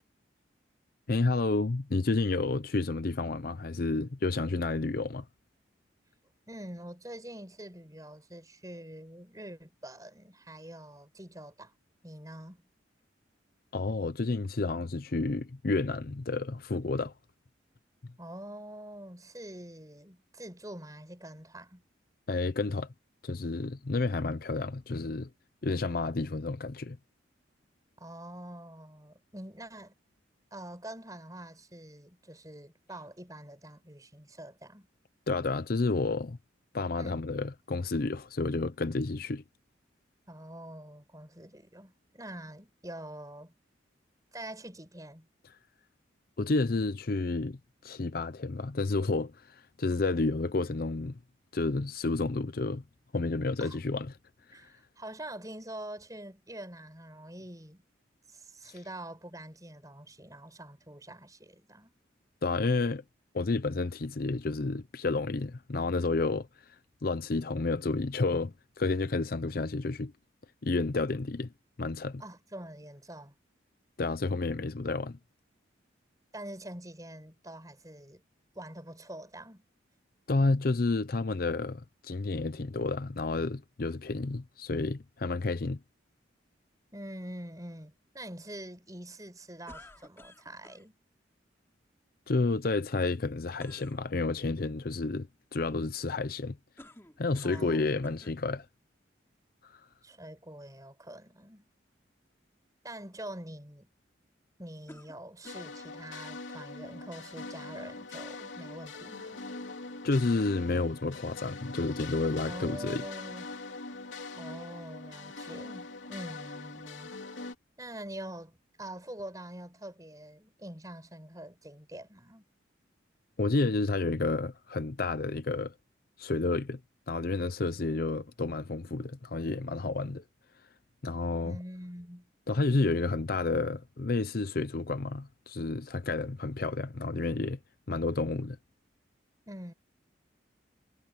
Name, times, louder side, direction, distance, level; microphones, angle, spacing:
voice 1, 1.1-5.3 13.7-17.1 22.3-22.9 23.2-25.3 25.6-27.0 35.3-36.4 36.7-39.4 46.4-51.2 51.5-52.8 53.1-54.1 54.5-54.6 62.4-63.0 63.3-66.5 67.0-70.1 70.6-71.5 71.8-72.2 74.0-75.2 80.3-85.8 92.3-95.3 95.5-96.6 97.2-98.7 99.6-99.7 110.0-113.0 123.4-125.7 126.2-126.8 127.1-130.2 131.0-131.5 132.5-137.6 137.9-138.6, left 3 dB, 50° left, 0.6 m, -30 dB
voice 2, 6.5-11.7 12.0-12.6 18.2-21.8 28.0-29.9 30.5-34.9 37.0-37.3 40.3-43.5 44.3-45.3 53.6-53.8 54.5-57.8 58.3-61.9 72.2-73.4 76.3-78.2 78.5-79.7 86.9-91.0 97.4-97.9 100.0-101.7 102.8-103.9 104.6-109.4 112.5-113.5 114.4-117.1 117.8-122.4 131.4-132.3 139.5-139.7, right 1 dB, 20° right, 6.8 m, -45 dB
sound 1, 89.7-90.8 93.6-94.0 96.8-97.8 98.0-98.4 99.2-99.3 104.9-105.8, left 1 dB, 15° left, 2.8 m, -52 dB
sound 2, 105.5-117.6, left 3 dB, 80° left, 2.8 m, -43 dB
head